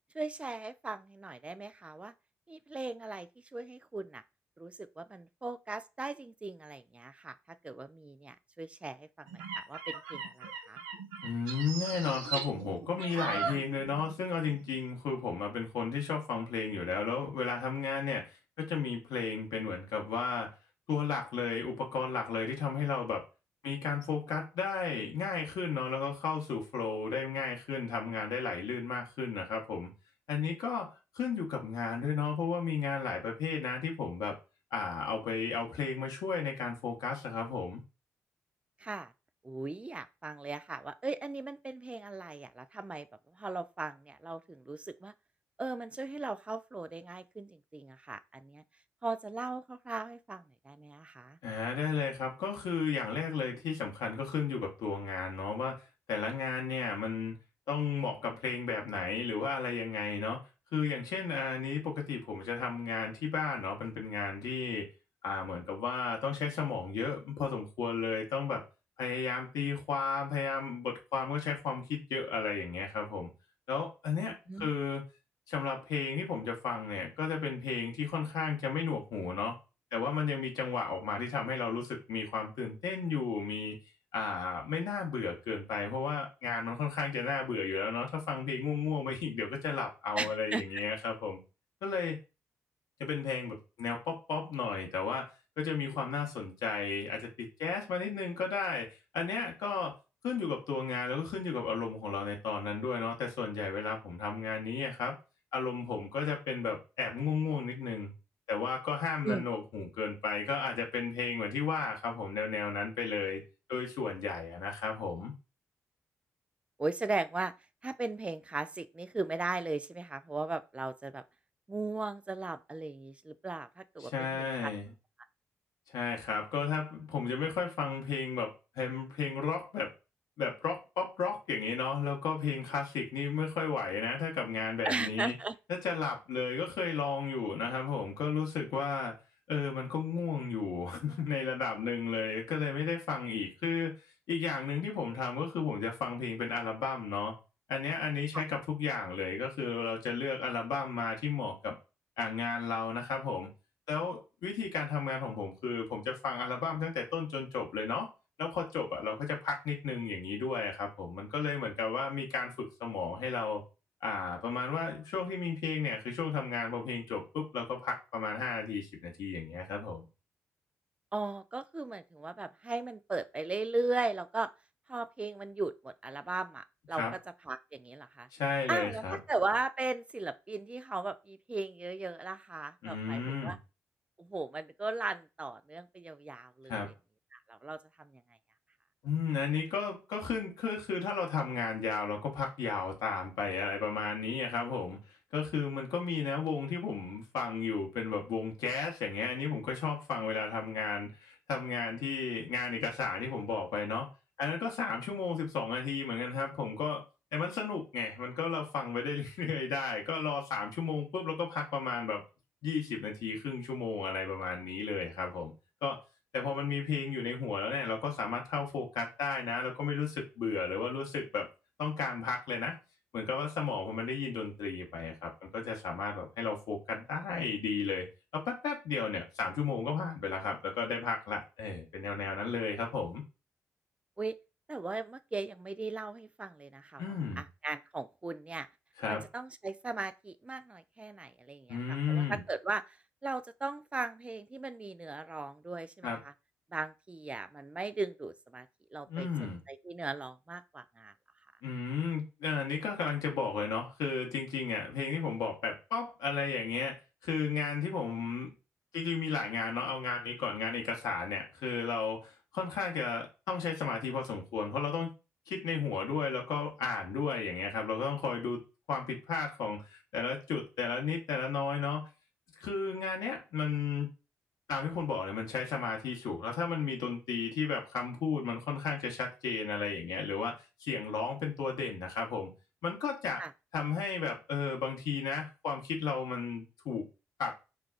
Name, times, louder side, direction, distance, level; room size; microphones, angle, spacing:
voice 1, 0.1-2.1 2.5-3.3 3.5-4.2 4.6-7.3 7.6-10.8 38.8-39.1 39.4-43.1 43.4-45.1 45.6-48.6 49.0-51.4 74.5-74.7 90.2-90.8 109.2-109.4 116.8-117.5 117.8-121.2 121.7-124.7 134.8-135.6 171.1-174.5 174.9-177.0 177.5-178.3 178.7-183.6 184.2-186.8 187.3-188.2 234.2-234.4 234.7-237.0 237.4-238.7 239.1-243.0 243.2-246.3 246.7-248.7 248.9-249.3 249.7-251.1 283.4-283.5, right 3 dB, 15° right, 0.3 m, -38 dB
sound 1, 9.3-14.2 14.5-14.7, right 6 dB, 85° right, 0.4 m, -38 dB
voice 2, 11.2-18.3 18.6-20.5 20.9-23.2 23.6-29.9 30.3-34.3 34.7-37.8 51.4-55.8 56.1-57.3 57.7-60.4 60.7-64.9 65.2-68.6 69.0-73.3 73.7-75.0 75.5-79.6 79.9-83.8 84.1-91.4 91.8-92.2 93.0-95.3 95.6-98.9 99.1-99.9 100.2-105.2 105.5-108.1 108.5-113.4 113.7-115.3 124.0-124.9 125.9-128.5 128.8-129.9 130.4-135.4 135.7-139.1 139.5-144.0 144.3-147.4 147.7-151.7 152.2-153.5 153.9-158.1 158.4-163.6 164.0-170.1 176.9-177.1 178.3-179.2 182.8-183.5 186.7-186.9 189.0-195.0 195.3-204.1 204.4-207.0 207.3-212.2 212.6-215.5 215.8-216.0 216.3-221.5 221.8-222.8 223.1-228.1 228.3-233.2 237.0-237.4 239.0-239.2 241.7-242.4 246.0-246.2 249.1-249.6 251.6-258.5 258.9-265.1 265.5-268.6 268.9-272.1 272.6-274.1 274.7-280.5 280.8-282.5 282.8-283.4 283.7-287.1 287.4-287.5, left 5 dB, 75° left, 1.0 m, -34 dB
3.2 x 2.3 x 3.7 m
hypercardioid pair, 40°, 7 cm